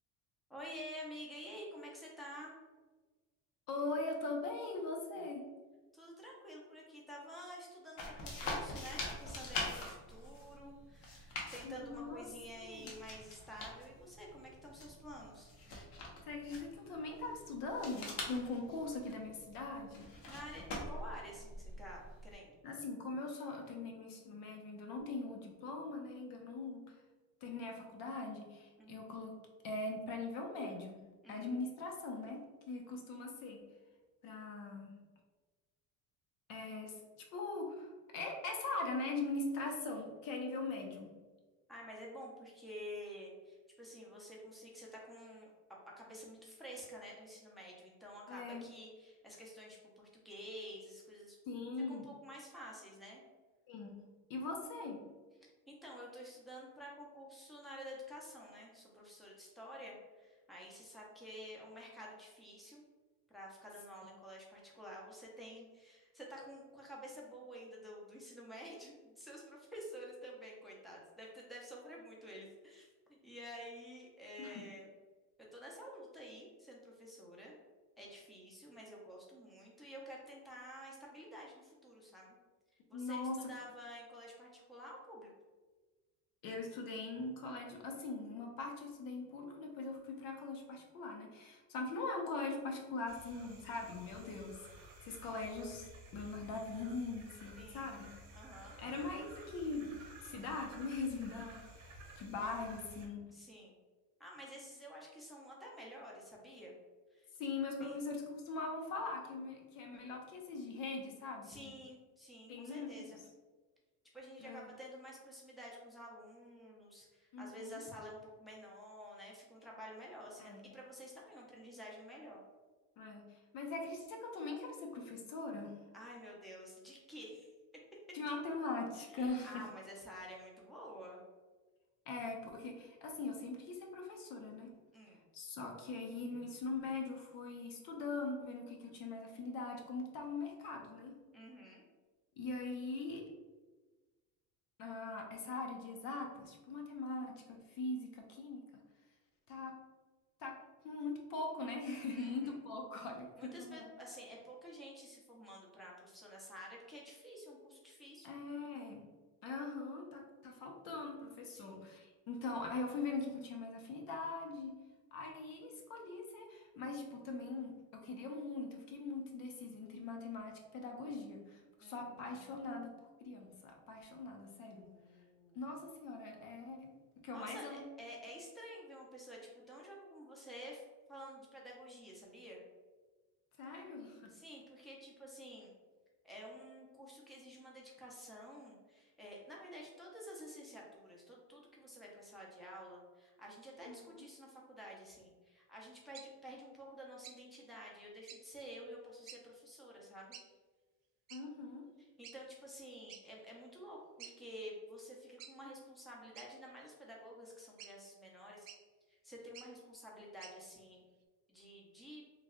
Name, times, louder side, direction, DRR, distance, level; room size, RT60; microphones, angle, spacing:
voice 1, 0.5-2.5 5.9-15.5 20.3-22.5 28.8-29.1 31.2-31.5 41.7-51.4 51.9-53.2 55.7-62.8 63.3-74.9 75.5-77.6 78.0-82.4 82.9-85.3 97.6-97.9 98.3-98.8 103.2-103.7 104.2-106.7 107.1-107.3 107.8-108.0 111.4-113.2 114.1-122.4 125.9-127.5 129.1-131.2 134.9-135.2 141.3-141.8 152.1-152.6 153.4-158.3 161.5-161.8 171.8-172.8 174.7-175.7 177.3-180.8 181.1-182.6 184.3-185.7 186.2-200.4 202.0-208.7 209.1-211.0 211.5-212.2, equal, ahead, -4 dB, 0.6 m, -51 dB
voice 2, 3.7-5.5 11.6-12.3 12.6-12.9 16.2-20.1 22.6-26.9 27.4-29.4 29.6-31.0 31.3-33.6 34.2-35.0 36.5-41.1 48.3-48.6 51.5-52.1 53.7-55.0 74.4-74.6 82.9-83.5 86.4-94.6 95.0-95.9 96.1-98.1 98.8-103.2 107.4-111.7 112.5-113.1 114.4-114.7 117.3-117.8 120.4-120.7 123.0-125.8 128.1-129.7 132.1-134.7 135.3-141.2 142.4-143.3 144.8-148.8 149.5-149.8 150.4-150.5 150.8-153.9 158.2-159.1 159.4-164.8 165.1-172.9 173.2-174.9 175.5-176.9 177.2-177.8 183.6-184.3 193.9-194.0 201.3-201.9, left 3 dB, 55° left, 2 dB, 0.7 m, -42 dB
sound 1, 8.0-22.4, left 2 dB, 80° left, 1.0 m, -45 dB
Frogs (lots), 93.1-103.1, right 1 dB, 40° right, 0.9 m, -55 dB
sound 2, 196.1-196.3 197.2-197.4 198.3-198.4 199.3-199.4 200.3-200.5 201.3-201.4 202.2-202.4 203.1-203.2 203.7-203.8 204.2-204.4 205.4-205.6 206.3-206.9 207.8-207.9 208.7-208.8 209.4-209.7 210.4-210.6, right 9 dB, 80° right, 0.5 m, -52 dB
3.2 x 2.3 x 3.6 m, 1.3 s
cardioid pair, 145°, 41 cm